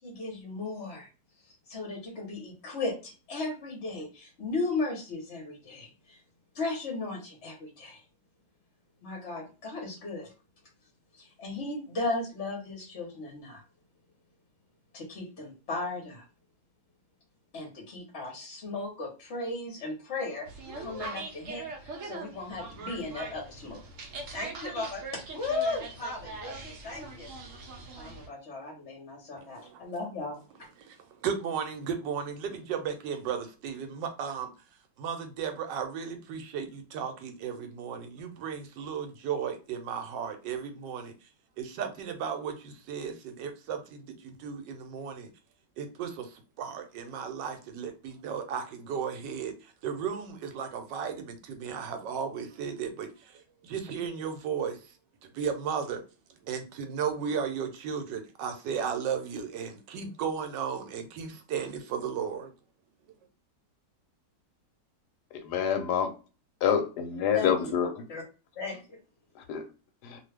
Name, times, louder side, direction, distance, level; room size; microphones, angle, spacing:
voice 1, 0.0-1.1 1.7-6.2 6.5-8.0 9.0-10.3 11.1-13.6 14.9-16.2 17.5-23.8 24.3-25.0 25.3-27.3 27.9-30.7 67.3-68.2 68.6-69.0, left 3 dB, 45° left, 1.0 m, -36 dB
sound 1, 20.5-28.3, right 3 dB, 65° right, 0.8 m, -42 dB
voice 2, 31.2-34.5 35.0-41.1 41.6-45.3 45.8-49.5 49.8-54.8 55.3-56.0 56.4-62.5, right 7 dB, 85° right, 1.3 m, -35 dB
voice 3, 65.4-66.1 66.6-67.9 69.5-69.6 70.0-70.2, left 8 dB, 70° left, 1.2 m, -26 dB
2.9 x 2.3 x 3.2 m
omnidirectional pair, 1.9 m